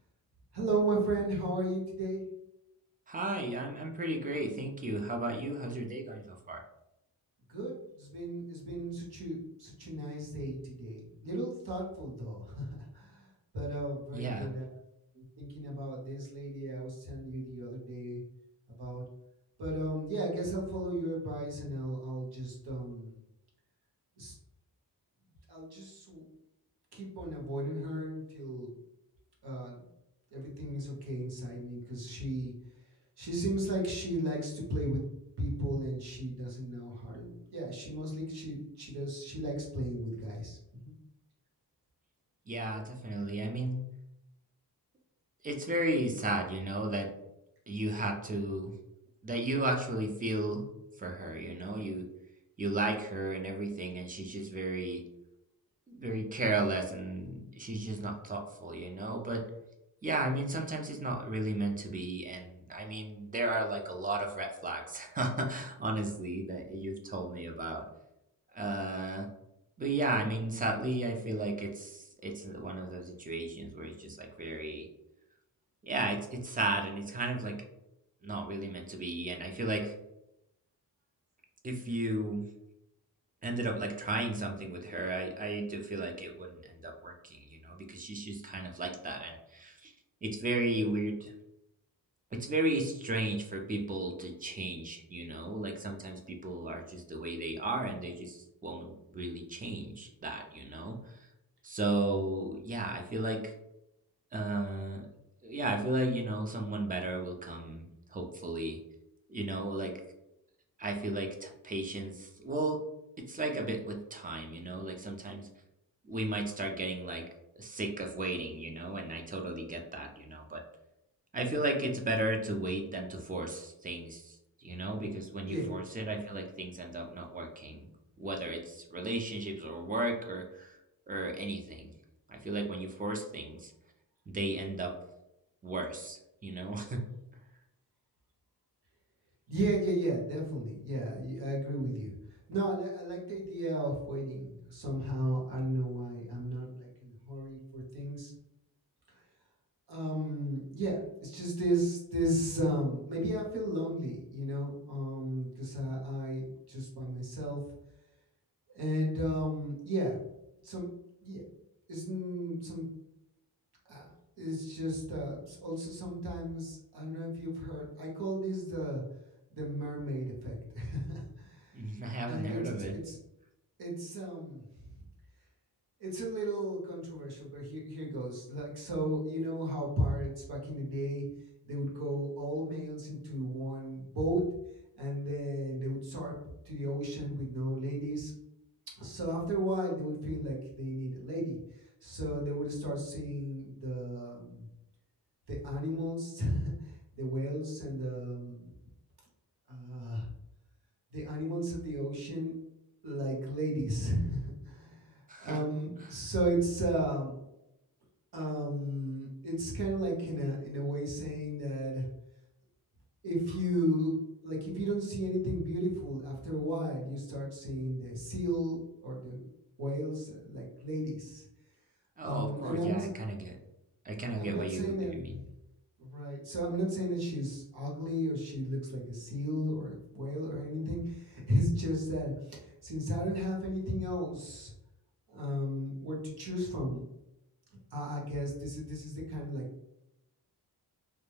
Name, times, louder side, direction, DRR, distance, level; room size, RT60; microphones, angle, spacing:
voice 1, 0.5-2.2 7.5-12.7 12.9-13.3 13.5-14.7 15.1-18.2 18.8-19.0 19.6-23.1 24.2-24.3 25.5-26.2 26.9-28.7 29.4-29.8 30.3-32.5 33.2-35.0 35.4-40.6 40.8-40.9 125.4-125.7 139.5-142.1 142.5-148.3 149.9-157.6 158.7-160.2 160.6-160.9 161.2-161.4 161.9-162.8 163.9-164.1 164.4-169.0 169.5-171.7 172.3-173.2 173.8-174.6 176.0-181.2 181.6-184.4 185.0-186.3 186.6-188.3 189.0-191.6 192.0-194.7 195.5-198.7 199.7-200.3 201.1-202.5 203.0-207.4 208.3-212.1 213.2-219.5 219.8-221.5 222.2-223.1 224.4-225.3 226.0-234.7 235.3-237.1 237.9-239.6, right 1 dB, 85° right, -3 dB, 1.0 m, -35 dB
voice 2, 3.1-6.6 14.1-14.5 42.5-43.8 45.4-47.1 47.7-48.7 49.2-50.6 51.0-52.1 52.6-55.0 55.9-59.4 60.0-67.8 68.5-69.3 69.8-74.9 75.8-77.6 78.2-79.9 81.6-82.4 83.4-89.9 90.2-91.3 92.3-101.2 101.6-103.5 104.3-105.0 105.4-108.8 109.3-109.9 110.8-112.8 113.2-115.5 116.0-117.2 117.6-120.6 121.3-127.9 128.2-130.7 131.1-131.9 132.3-133.7 134.3-134.9 135.6-137.0 171.7-172.9 205.3-205.6 222.2-223.6 224.0-225.4, right 2 dB, 25° right, 2 dB, 0.3 m, -35 dB
2.2 x 2.1 x 3.1 m, 0.85 s
wide cardioid pair, 140°, 38 cm